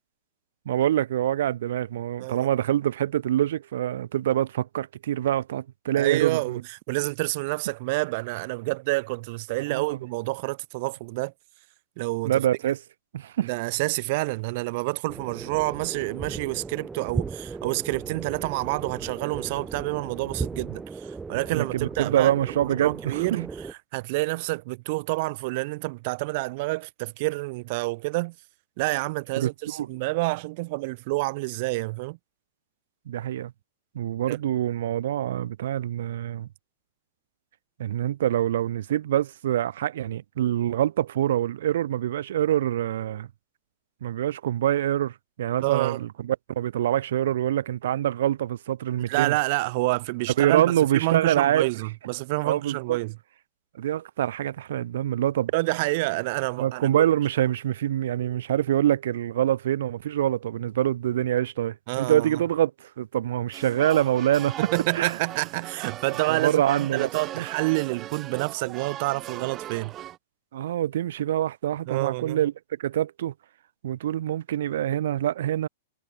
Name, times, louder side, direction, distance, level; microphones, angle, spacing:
voice 1, 0.6-6.6 9.7-10.0 12.2-12.8 13.1-13.5 21.5-23.4 29.3-29.9 33.0-33.5 33.9-36.5 37.8-43.3 44.0-49.4 50.4-51.7 52.4-53.0 53.7-55.5 56.6-64.6 64.9-65.2 66.3-67.1 67.3-67.4 70.5-73.3 73.8-75.7, right 11 dB, 70° right, 1.6 m, -25 dB
voice 2, 6.0-6.6 6.9-11.3 12.0-12.4 13.4-22.3 22.8-23.5 23.9-28.3 28.8-32.2 34.3-34.4 45.6-46.0 49.1-53.1 55.5-57.1 61.9-62.3 64.6-66.6 66.9-69.9 71.9-72.4, right 24 dB, 50° right, 1.5 m, -28 dB
sound 1, 15.1-23.7, right 4 dB, 10° right, 1.0 m, -36 dB
sound 2, 63.5-70.2, right 12 dB, 30° right, 2.2 m, -39 dB
hypercardioid pair, 135°, 0 cm